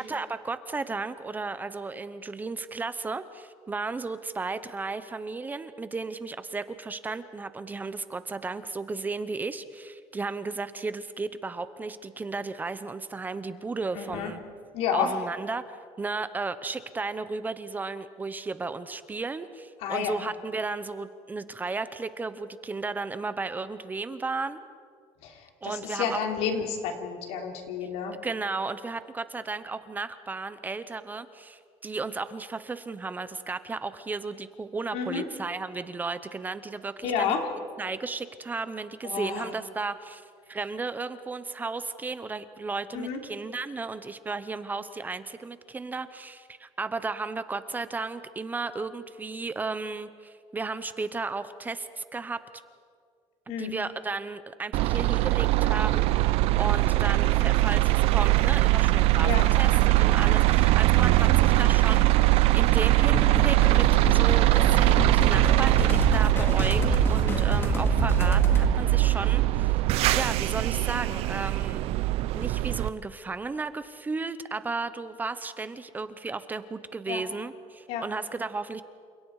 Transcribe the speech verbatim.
hatte aber Gott sei Dank, oder also in Julines Klasse waren so zwei, drei Familien, mit denen ich mich auch sehr gut verstanden habe und die haben das Gott sei Dank so gesehen wie ich. Die haben gesagt, hier, das geht überhaupt nicht, die Kinder, die reißen uns daheim die Bude von ja. auseinander. Ne, äh, schick deine rüber, die sollen ruhig hier bei uns spielen. Ah, und so ja. hatten wir dann so eine Dreierklicke, wo die Kinder dann immer bei irgendwem waren. Das und ist wir ja haben dann auch, lebensrettend irgendwie, ne? Genau, und wir hatten Gott sei Dank auch Nachbarn, Ältere, die uns auch nicht verpfiffen haben. Also es gab ja auch hier so die Corona-Polizei, mhm. haben wir die Leute genannt, die da wirklich ja. dann die Polizei geschickt haben, wenn die gesehen oh. haben, dass da Fremde irgendwo ins Haus gehen oder Leute mhm. mit Kindern, ne? Und ich war hier im Haus die Einzige mit Kindern. Aber da haben wir Gott sei Dank immer irgendwie, ähm, wir haben später auch Tests gehabt, mhm. die wir dann einfach hier hingelegt haben und dann, falls es kommt, ne, immer schnell brav ja. getestet und alles. Also man hat sich da schon in dem Hinblick mit so die Nachbarn, die sich da beäugen und ähm, auch verraten, hat man sich schon, ja, wie soll ich sagen, ähm, nicht wie so ein Gefangener gefühlt, aber du warst ständig irgendwie auf der Hut gewesen ja. Ja. und hast gedacht, hoffentlich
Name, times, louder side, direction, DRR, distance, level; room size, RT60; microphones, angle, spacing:
voice 1, 0.0-14.4 14.9-24.6 25.6-26.2 27.8-37.4 37.8-40.2 40.5-52.4 53.6-69.8 70.1-71.8 72.3-78.8, right 3 dB, 15° right, 12 dB, 0.8 m, -34 dB
voice 2, 13.9-14.3 14.7-15.1 19.8-20.2 25.2-25.4 25.6-28.2 34.9-35.2 37.0-37.4 39.0-39.5 42.9-43.2 53.5-53.8 59.2-59.5 77.1-77.2 77.9-78.0, left 7 dB, 75° left, 3 dB, 3.3 m, -30 dB
sound 1, 54.7-72.9, right 18 dB, 65° right, 0.6 m, -22 dB
sound 2, 63.1-68.7, left 3 dB, 20° left, 2.3 m, -30 dB
29.0 x 27.5 x 4.8 m, 2.2 s
cardioid pair, 155°, 11 cm